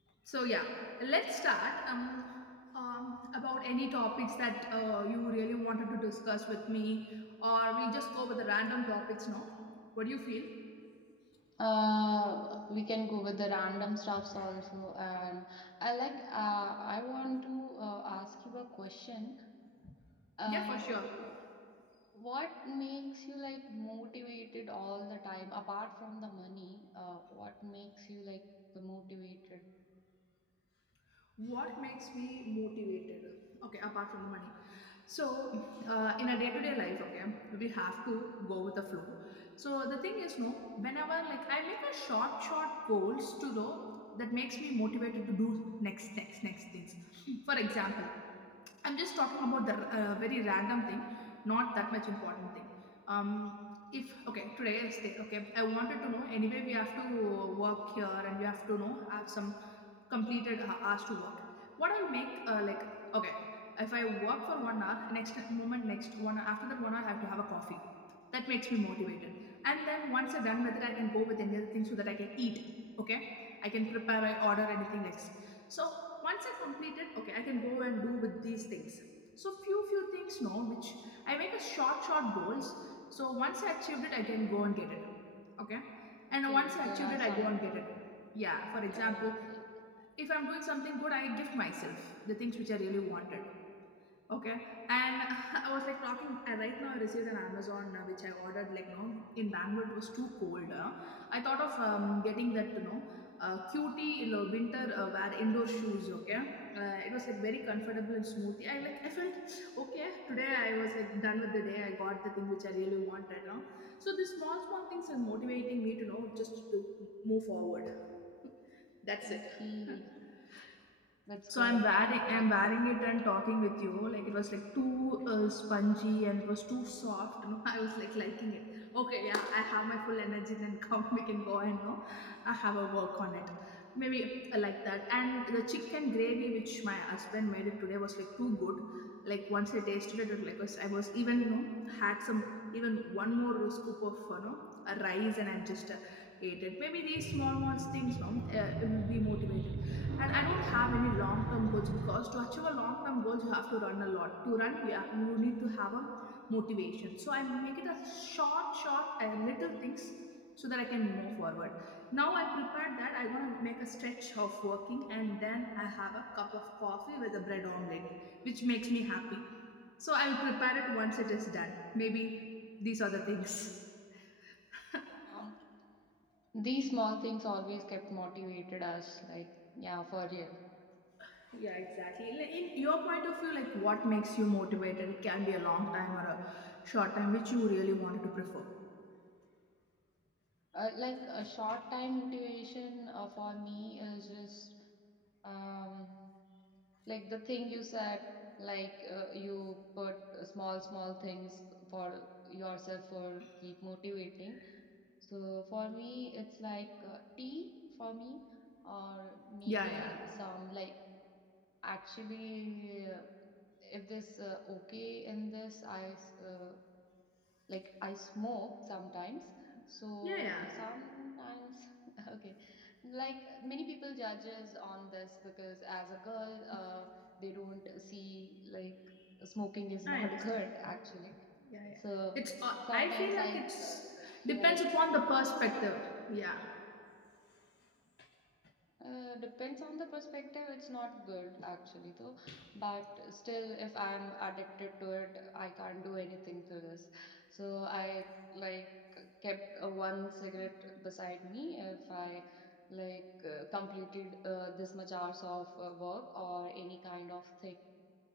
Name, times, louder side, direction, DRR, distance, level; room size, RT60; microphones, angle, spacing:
voice 1, 0.3-2.4 2.7-9.5 10.0-10.5 20.5-21.1 31.4-33.3 33.6-43.8 44.1-48.1 48.8-52.7 53.1-53.6 53.9-59.8 60.1-61.3 61.8-62.8 63.1-63.5 63.8-67.8 68.3-72.6 73.0-73.3 73.6-79.0 79.4-85.0 85.6-85.9 86.3-87.8 88.3-89.4 90.2-93.4 94.3-118.0 119.0-119.6 119.9-120.0 120.5-120.7 121.5-144.6 144.8-156.1 156.5-160.1 160.6-169.4 170.0-172.4 172.8-173.7 174.1-175.1 181.2-188.7 209.7-210.2 220.2-220.7 230.1-230.4 231.6-232.0 232.3-236.7 242.5-242.6, left 2 dB, 60° left, 3 dB, 1.5 m, -36 dB
voice 2, 11.6-19.5 20.4-21.4 22.1-29.6 86.5-87.5 88.9-89.3 107.7-107.8 119.2-120.1 121.3-121.8 122.3-122.7 175.3-175.6 176.5-179.5 179.7-180.6 190.7-194.7 195.4-196.2 197.1-198.3 198.6-201.6 201.9-204.8 205.3-207.7 208.0-208.5 208.8-210.9 211.8-213.3 213.8-216.8 217.7-221.9 222.2-227.1 227.4-228.9 229.4-231.4 231.9-232.4 232.9-234.8 239.0-257.7, left 1 dB, 25° left, 6 dB, 1.3 m, -42 dB
sound 1, 147.1-152.2, right 3 dB, 65° right, 0.5 m, -38 dB
24.5 x 23.5 x 7.0 m, 2.4 s
head